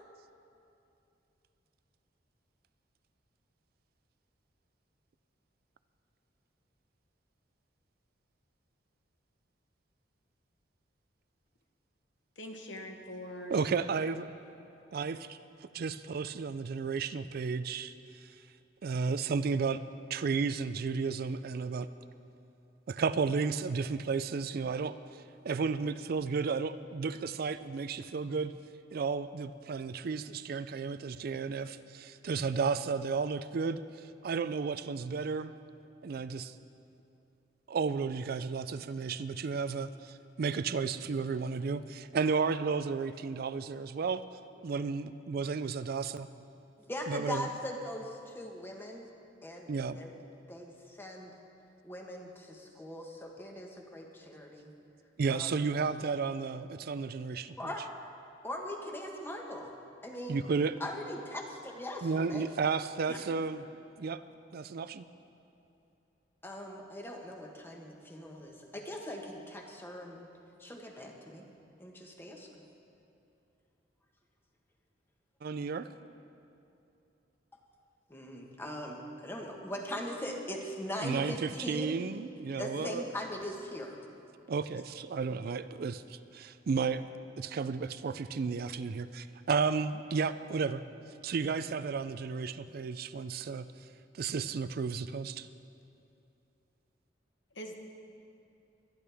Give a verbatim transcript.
Thanks, Sharon, for... Okay, I've, I've just posted on the generational page uh, something about trees and Judaism and about a couple of links of different places. You know, I don't, everyone feels good. I don't look at the site, it makes you feel good. It all, the planting the trees, there's Karen Kayemet, there's J N F, there's Hadassah, they all look good. I don't know which one's better, and I just overloaded you guys with lots of information, but you have a, make a choice if you ever want to do. And there are those that are eighteen dollars there as well. One was, I think it was Hadassah. Yeah, but Hadassah goes to women, and, yeah. and they send women to school, so it is a great charity. Yeah, um, so you have that on the, it's on the generational page. Or, or we can ask Michael. I mean, you could, I already texted him yesterday. Yeah, ask, that's a, yep, that's an option. Um, I don't know what time the funeral is. I guess I can text her and she'll get back to me and just ask her. Oh, New York? Mm, um, I don't know. What time is it? It's nine fifteen. Yeah, the well, same time it is here. Okay, so I don't know. I, it's my it's covered. It's four fifteen in the afternoon here. Um, yeah, whatever. So you guys have that on the generational page once uh, the system approves the post. Is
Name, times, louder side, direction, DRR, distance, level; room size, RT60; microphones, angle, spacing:
voice 1, 12.4-14.2 97.5-97.7, left 1 dB, 75° left, 3 dB, 1.3 m, -43 dB
voice 2, 13.5-14.3 14.9-17.9 18.8-19.8 20.1-21.9 22.9-28.5 28.9-35.5 36.0-36.5 37.7-44.2 44.6-46.3 47.1-47.5 49.7-50.0 55.2-57.7 60.3-60.8 62.0-63.7 64.0-64.2 64.5-65.0 75.4-75.9 81.0-83.1 84.5-87.0 87.4-90.8 91.2-93.7 94.1-95.5, right 5 dB, 55° right, 13 dB, 0.4 m, -33 dB
voice 3, 46.8-49.1 49.4-50.1 50.5-51.3 51.8-54.7 55.3-55.5 57.6-57.8 58.4-59.7 60.0-60.4 60.8-62.5 63.1-63.2 66.4-70.2 70.6-71.5 71.8-72.5 78.1-82.0 82.6-83.9, left 1 dB, 10° left, 1 dB, 1.3 m, -40 dB
23.5 x 10.5 x 3.5 m, 2.7 s
head